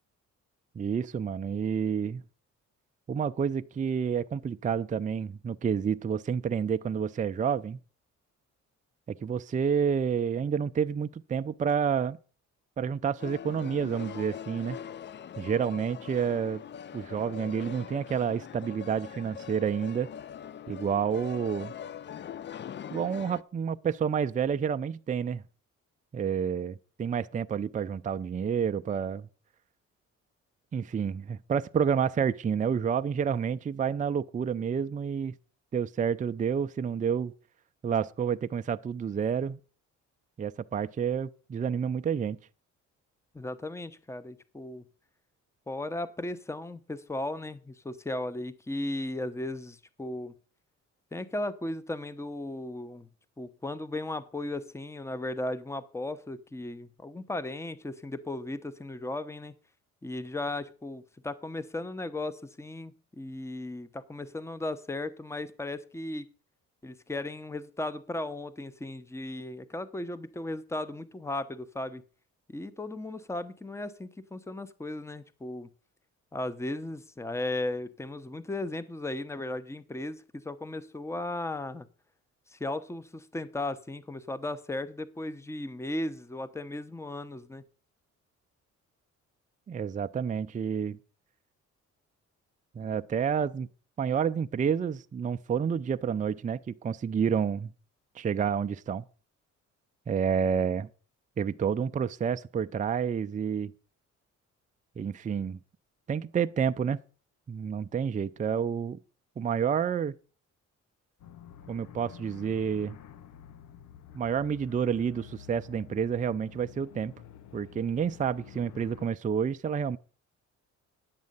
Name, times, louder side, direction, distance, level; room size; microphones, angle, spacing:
voice 1, 0.8-2.2 3.1-7.8 9.1-12.2 12.8-14.8 15.4-16.6 16.9-20.1 20.7-21.7 22.9-25.4 26.1-29.3 30.7-35.3 35.7-37.3 37.8-39.6 40.4-42.4 89.7-91.0 92.7-93.7 94.0-97.7 98.2-99.0 100.1-100.9 101.4-103.7 105.0-105.6 106.1-107.0 107.5-109.0 109.4-110.1 111.7-113.0 114.1-117.1 117.5-120.0, right 7 dB, 25° right, 0.4 m, -29 dB
sound 1, 13.2-23.4, left 8 dB, 40° left, 0.4 m, -42 dB
voice 2, 43.3-44.8 45.7-50.3 51.1-53.1 53.4-59.5 60.0-66.3 66.8-72.0 72.5-75.7 76.3-81.9 82.5-87.6, left 2 dB, 10° left, 0.9 m, -36 dB
sound 2, 111.2-119.1, left 10 dB, 80° left, 0.8 m, -50 dB
10.5 x 7.5 x 5.4 m
cardioid pair, 90°, 30 cm